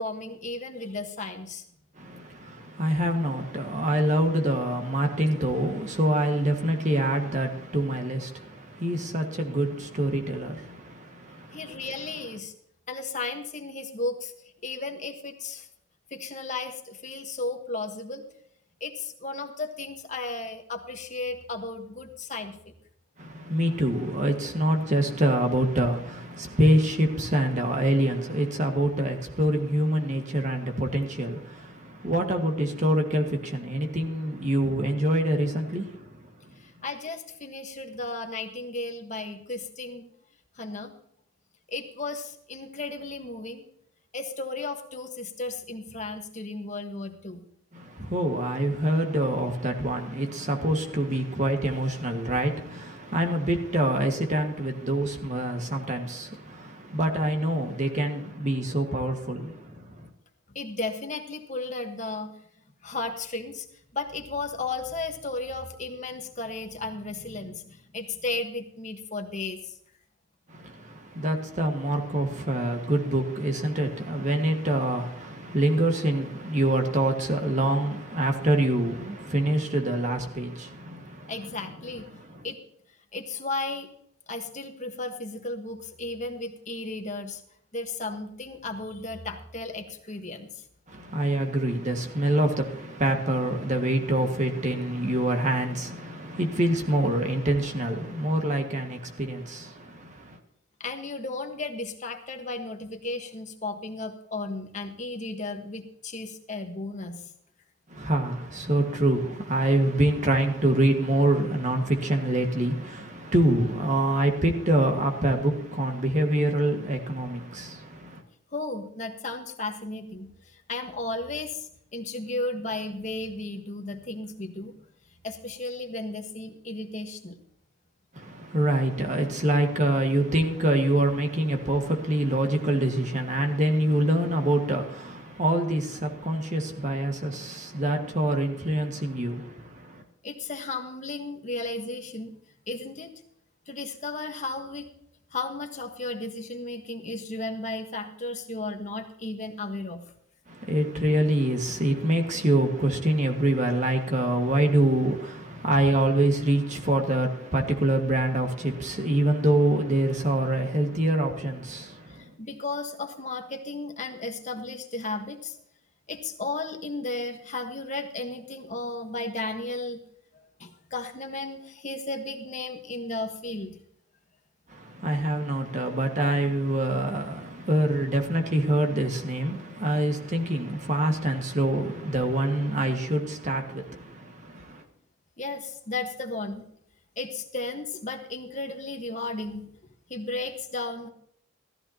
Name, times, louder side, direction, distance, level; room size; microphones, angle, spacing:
voice 1, 0.0-1.6 11.5-12.5 12.9-14.3 14.6-15.7 16.1-18.2 18.8-22.6 36.6-40.1 40.6-40.9 41.7-43.7 44.1-47.4 60.5-62.3 62.8-63.7 63.9-69.7 81.3-82.1 82.4-82.6 83.1-83.9 84.3-87.4 87.7-90.6 100.8-107.3 118.5-124.8 125.2-127.4 140.2-142.3 142.7-143.1 143.7-144.9 145.3-150.1 162.1-165.6 166.1-170.0 170.3-173.8 185.4-186.7 187.2-189.7 190.1-191.1, left 3 dB, 35° left, 1.3 m, -34 dB
voice 2, 2.0-11.9 23.2-36.5 47.7-60.1 70.5-81.3 82.1-82.5 90.9-100.4 107.9-118.2 128.1-140.0 150.5-162.3 174.7-184.8, right 1 dB, 40° right, 1.6 m, -26 dB
15.5 x 14.0 x 2.8 m
head